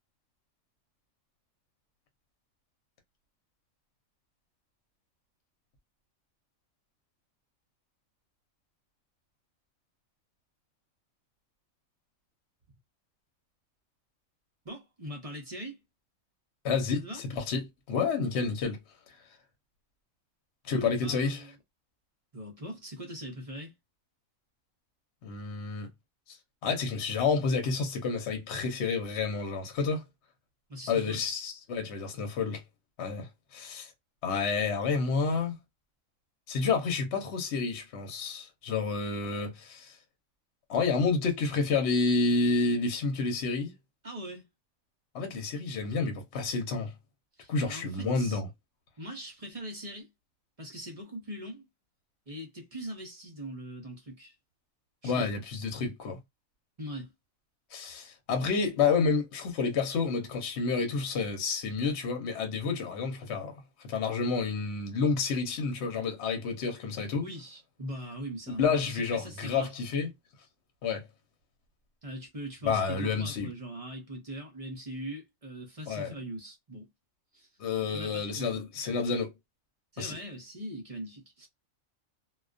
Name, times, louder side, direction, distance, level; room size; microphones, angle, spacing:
voice 1, 14.6-15.8 16.9-17.2 20.7-21.5 22.3-23.7 30.7-31.2 44.0-44.4 47.4-48.4 49.0-50.1 50.6-51.6 52.3-54.3 55.0-55.3 56.8-57.1 67.2-69.7 72.0-76.9 77.3-77.5 77.9-78.7 79.9-81.5, right 1 dB, 35° right, 0.6 m, -41 dB
voice 2, 16.6-17.0 17.3-18.8 20.6-21.4 25.2-25.9 26.3-26.4 26.6-30.0 30.9-32.6 33.0-33.9 34.2-35.6 36.5-40.0 40.7-43.7 45.1-46.9 47.5-48.5 55.0-56.2 57.7-67.3 68.6-70.1 70.8-71.1 72.6-73.5 75.9-76.1 77.6-79.3 80.0-80.2, left 4 dB, 60° left, 1.0 m, -29 dB
2.4 x 2.2 x 2.4 m
omnidirectional pair, 1.4 m